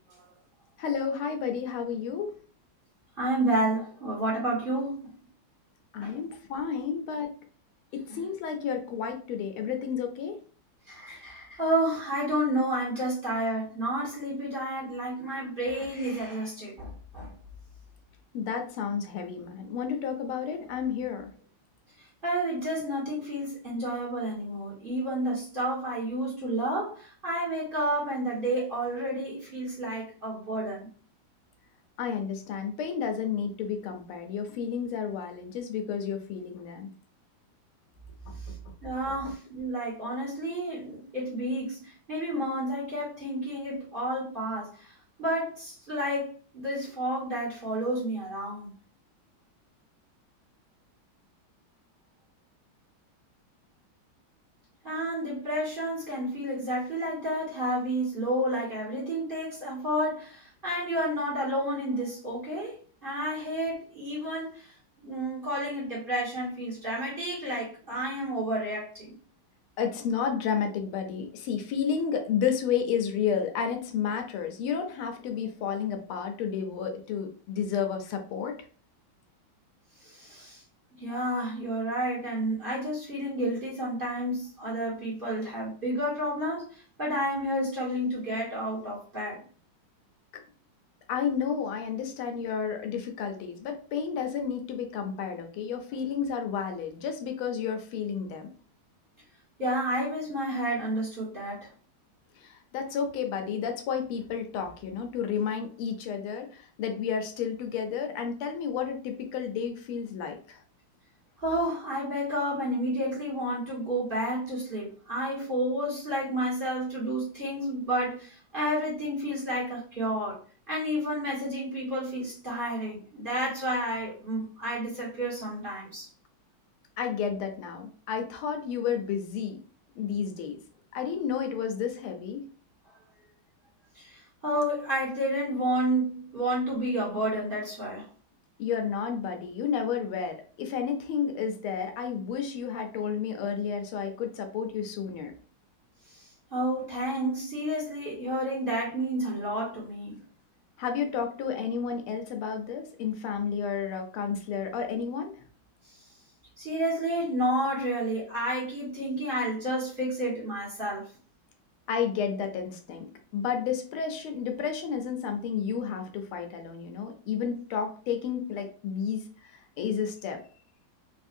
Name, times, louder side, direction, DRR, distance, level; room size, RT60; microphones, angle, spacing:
voice 1, 0.8-2.3 5.9-7.3 7.9-10.4 18.3-21.3 32.0-36.9 38.3-38.6 69.8-78.5 91.1-98.5 102.4-110.6 127.0-129.6 130.0-130.6 130.9-132.5 138.6-145.3 150.8-155.4 161.9-163.1 163.3-169.5 169.8-170.4, left 7 dB, 90° left, 5 dB, 1.5 m, -31 dB
voice 2, 3.2-5.1 6.0-6.1 8.1-8.2 10.9-17.3 22.2-30.9 38.8-44.9 45.2-48.7 54.8-64.7 65.0-69.1 80.0-80.6 80.9-86.7 87.0-89.4 99.6-101.7 111.4-120.4 120.7-126.1 133.9-138.0 146.5-150.2 156.6-161.0, right 1 dB, 25° right, -6 dB, 1.5 m, -30 dB
3.9 x 2.6 x 2.5 m, 0.41 s
omnidirectional pair, 2.3 m